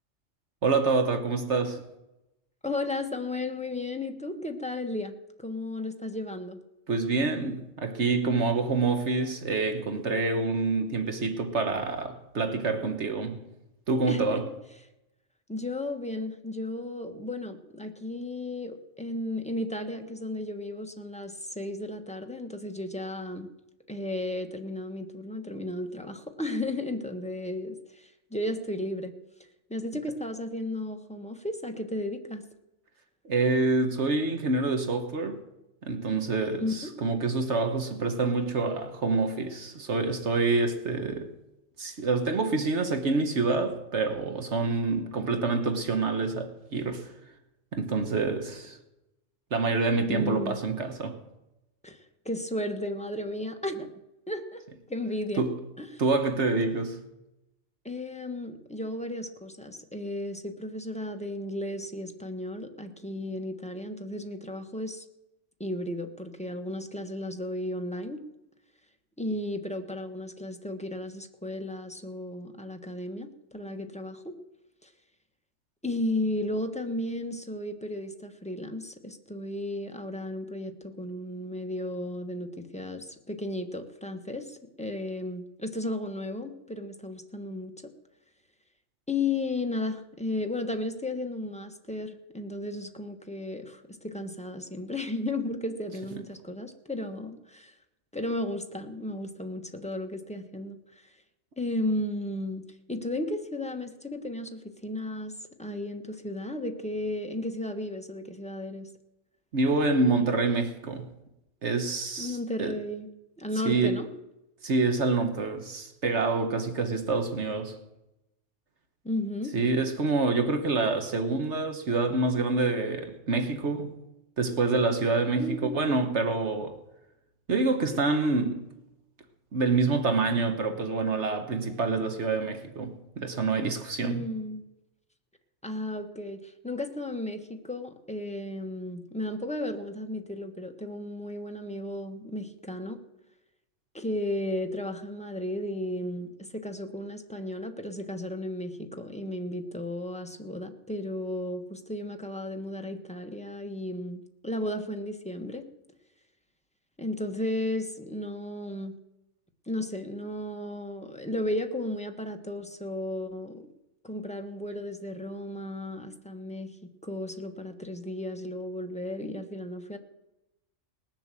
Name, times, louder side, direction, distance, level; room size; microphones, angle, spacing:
voice 1, 0.6-1.8 6.9-13.4 13.9-14.4 33.2-35.4 35.8-41.3 41.8-47.1 47.7-48.8 49.5-51.2 55.4-55.6 56.0-57.0 109.5-111.1 111.6-112.7 113.6-114.0 114.6-117.7 119.5-124.0 124.4-126.7 127.5-128.6 129.5-134.2, right 3 dB, 65° right, 1.5 m, -27 dB
voice 2, 2.6-6.6 14.1-14.4 15.5-23.5 23.9-29.1 29.7-32.4 36.6-36.9 50.1-50.6 51.8-53.9 54.3-55.4 55.8-56.0 57.8-65.0 65.6-68.2 69.2-74.3 74.8-74.9 75.8-87.7 89.1-97.7 98.1-101.1 101.6-105.3 105.6-108.9 112.2-113.1 113.4-114.1 119.0-119.5 125.2-125.9 134.0-134.6 135.6-143.0 143.9-155.6 157.0-159.0 159.7-163.7 164.0-170.0, left 1 dB, 5° left, 1.2 m, -34 dB
19.0 x 7.4 x 7.6 m
omnidirectional pair, 1.3 m